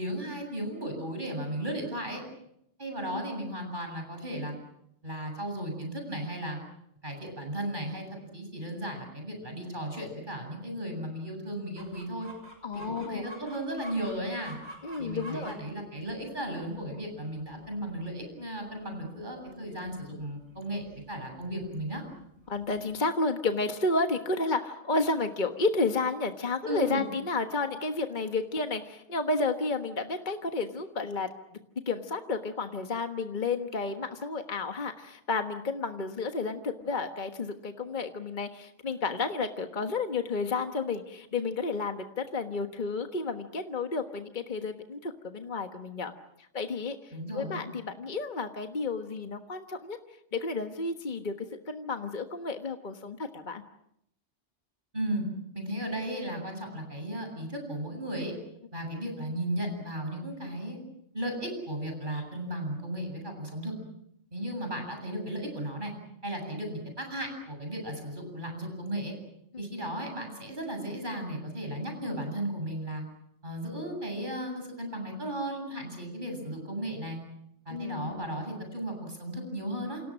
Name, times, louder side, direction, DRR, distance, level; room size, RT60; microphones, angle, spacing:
voice 1, 0.0-2.2 2.8-4.5 5.0-6.6 7.0-8.1 8.3-12.3 12.7-14.6 15.0-22.0 26.6-27.1 47.1-47.6 54.9-55.2 55.5-58.3 58.7-60.8 61.1-63.7 64.3-65.9 66.2-69.2 69.6-73.0 73.4-77.2 77.7-80.0, right 1 dB, 45° right, 4 dB, 8.0 m, -35 dB
Chicken rooster, 11.8-22.9, right 1 dB, 70° right, 6.7 m, -50 dB
voice 2, 12.6-13.2 14.8-15.5 22.5-31.3 31.9-46.1 46.5-50.0 50.3-51.3 51.7-53.6 77.7-78.2, left 3 dB, 45° left, 6 dB, 1.5 m, -31 dB
29.0 x 27.5 x 6.3 m, 0.76 s
omnidirectional pair, 1.2 m